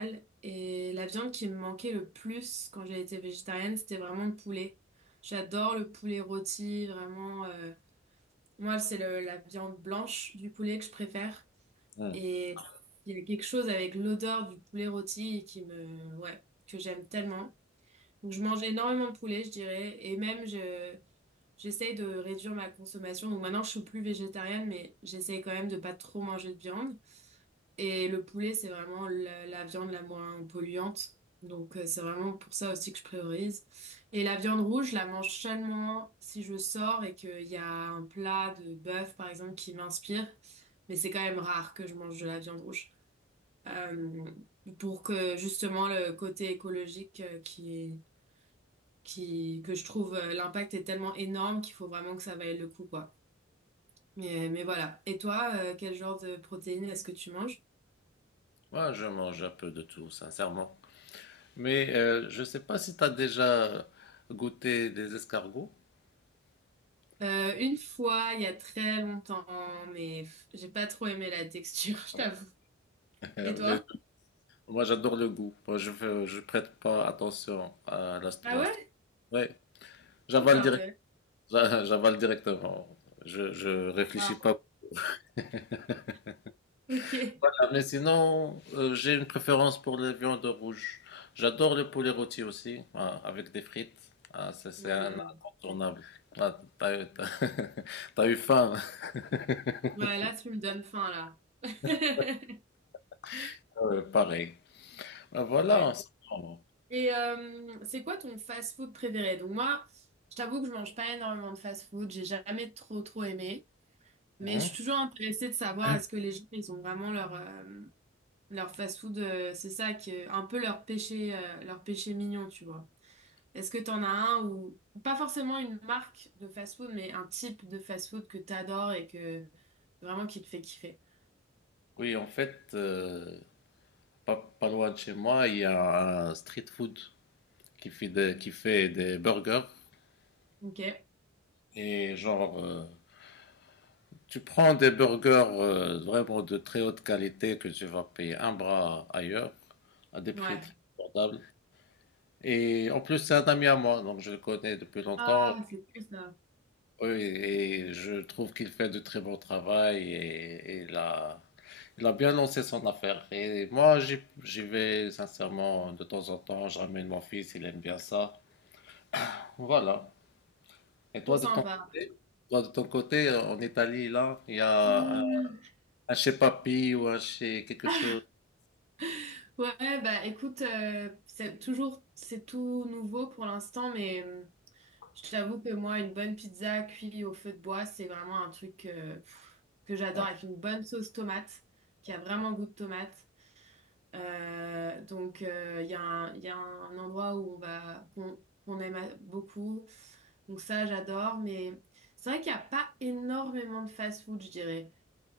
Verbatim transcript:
Et la viande qui me manquait le plus quand j'ai été végétarienne, c'était vraiment le poulet. J'adore le poulet rôti, vraiment. euh, Moi, c'est le- la viande blanche du poulet que je préfère. Hmm. Et il y a quelque chose avec l'odeur du poulet rôti qui me, ouais, que j'aime tellement. Donc, je mange énormément de poulet, je dirais. Et même, je, j'essaye de réduire ma consommation. Donc, maintenant, je suis plus végétarienne, mais j'essaye quand même de pas trop manger de viande. Et le poulet, c'est vraiment la, la viande la moins polluante. Donc, euh, c'est vraiment pour ça aussi que je priorise. Et la viande rouge, je la mange seulement si je sors et qu'il y a un plat de bœuf, par exemple, qui m'inspire. Mais c'est quand même rare que je mange de la viande rouge. Euh, pour que justement le côté écologique euh, qui est, qui, que je trouve euh, l'impact est tellement énorme qu'il faut vraiment que ça vaille le coup, quoi. Mais, mais voilà. Et toi, euh, quel genre de protéines est-ce que tu manges? Ouais, je mange un peu de tout, sincèrement. Mais euh, je sais pas si tu as déjà goûté des escargots. Euh, une fois, il y a très longtemps, mais pff, j'ai pas trop aimé la texture, je t'avoue. Et Mais toi? moi, j'adore le goût. Moi, je fais, je prête pas attention à la, Ah la- ouais? Ouais, j'avale D'accord, direct, ok. j'avale directement. Je, je réfléchis Ah, pas. ok. Ah, mais sinon, euh, j'ai une préférence pour les viandes rouges. J'adore le poulet rôti aussi, ah, avec des frites. Ah, ça, c'est un Hmm. incontournable. Ah, t'as, t'as- t'as eu faim. Ouais, là, tu me donnes faim, là. Ouais, pareil. Ah, voilà. Ouais. Et euh, c'est quoi ton fast-food préféré? Donc moi, je t'avoue que je mange pas énormément de fast-food, j'ai jamais trop trop aimé, mais je Hein. suis toujours intéressée de savoir est-ce que les gens ils ont vraiment leur euh, leur fast-food, euh, c'est ça que un peu leur péché euh, leur péché mignon, tu vois. Est-ce que t'en as un ou pas forcément une marque de fast-food, mais un type de fast-food que t'adores et que vraiment qui te fait kiffer? Oui, en fait, euh, pas, pas loin de chez moi, il y a un street food qui fait des, qui fait des burgers. Ok. Et genre, euh, tu prends des burgers euh, vraiment de très haute qualité que tu vas payer un bras ailleurs, à des prix très Ouais. abordables. Et en plus, c'est un ami à moi, donc je le connais depuis longtemps. Ah, c'est cool ça. Oui, et je trouve qu'il fait de très bon travail et, et il a, il a bien lancé son affaire. Et moi, j'y j'y vais sincèrement de temps en temps. Je ramène mon fils, il aime bien ça. Voilà. Et Trop toi, de ton sympa. côté, toi, de ton côté, en Italie, là, il y a un, Hmm. un chez Papi ou un chez quelque chose. Ouais, bah écoute, euh, c'est toujours, c'est tout nouveau pour l'instant, mais euh, je t'avoue que moi, une bonne pizza cuite au feu de bois, c'est vraiment un truc euh, pff, que j'adore avec une bonne sauce tomate, qui a vraiment goût de tomate. Euh, donc, euh, il y a un, il y a un endroit où on va, qu'on qu'on aime à- beaucoup. Donc ça, j'adore, mais c'est vrai qu'il n'y a pas énormément de fast-food, je dirais.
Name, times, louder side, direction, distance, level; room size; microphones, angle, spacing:
voice 1, 0.0-4.7 5.2-7.8 8.6-11.4 12.1-12.6 13.1-16.4 16.7-17.5 18.2-21.0 21.6-27.2 27.8-31.1 31.4-40.6 40.9-42.9 43.6-48.0 49.0-53.1 54.2-57.6 67.2-72.5 73.4-73.8 78.4-78.9 80.4-80.9 84.2-84.3 86.9-87.4 94.8-95.3 100.0-101.3 101.6-102.4 103.3-103.6 105.7-105.9 106.9-109.9 110.4-113.6 114.4-117.9 118.5-123.3 123.5-124.8 125.0-129.5 130.0-130.9 140.6-141.0 150.3-150.7 155.2-155.7 156.0-156.3 171.3-171.8 174.8-175.7 177.9-178.2 179.0-184.5 184.8-184.9 185.2-189.6 189.9-191.6 192.0-193.2 193.6-193.7 194.1-198.4 198.7-200.2 200.5-201.8 202.2-204.9, right 3 dB, 35° right, 0.8 m, -36 dB
voice 2, 58.7-65.7 72.1-72.2 73.2-73.8 74.7-78.6 79.3-80.0 80.3-80.8 81.5-82.9 83.2-84.5 84.9-86.4 86.9-93.9 94.3-100.1 101.8-101.9 103.2-106.6 114.4-114.7 115.8-116.0 132.0-133.4 134.3-137.1 137.8-139.7 141.7-143.5 144.3-149.5 150.1-150.6 151.0-151.5 152.4-155.5 157.0-168.4 168.8-170.1 171.1-171.6 171.9-172.1 172.5-175.4 176.1-178.2 190.1-190.3 192.1-192.2, left 5 dB, 55° left, 0.4 m, -30 dB
4.0 x 2.6 x 2.2 m
head